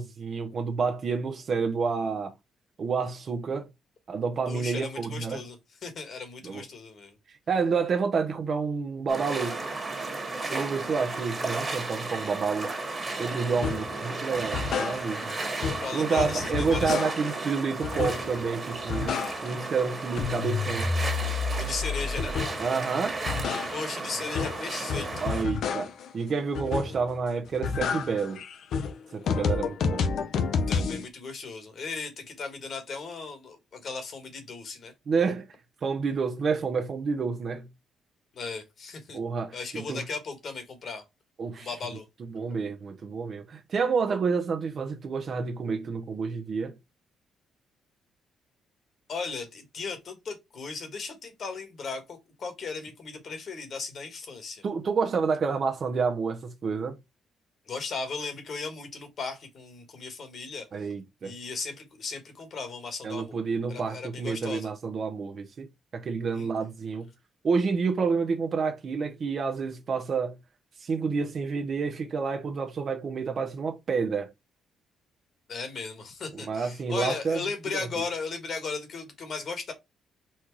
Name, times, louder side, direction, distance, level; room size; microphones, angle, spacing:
voice 1, 0.0-2.3 2.8-3.7 4.1-5.4 6.4-6.6 7.5-9.6 10.5-12.7 13.2-15.2 15.9-20.9 22.6-23.2 25.2-28.4 29.1-30.2 30.7-31.0 35.1-35.5 35.8-37.7 39.1-40.0 41.4-41.7 42.3-46.7 54.6-57.0 60.7-61.3 63.0-65.7 65.9-67.1 67.4-70.3 70.8-74.3 76.3-77.4 77.8-77.9, right 5 dB, 50° right, 0.7 m, -29 dB
voice 2, 4.5-5.6 5.8-7.1 15.8-17.1 21.5-22.4 23.7-25.2 30.7-34.9 38.3-39.2 39.5-41.0 41.6-42.1 49.1-54.6 57.7-60.7 61.2-63.4 63.7-64.7 66.3-66.5 75.5-79.7, left 4 dB, 55° left, 1.5 m, -36 dB
sound 1, 9.1-25.4, right 3 dB, 30° right, 1.6 m, -34 dB
sound 2, 13.6-13.9 14.4-15.3 15.6-17.4 17.8-18.4 18.7-19.7 20.0-22.7 23.1-26.1 26.5-27.1 27.5-31.1, left 5 dB, 70° left, 0.6 m, -30 dB
4.3 x 2.4 x 4.6 m
cardioid pair, 90°, 0 cm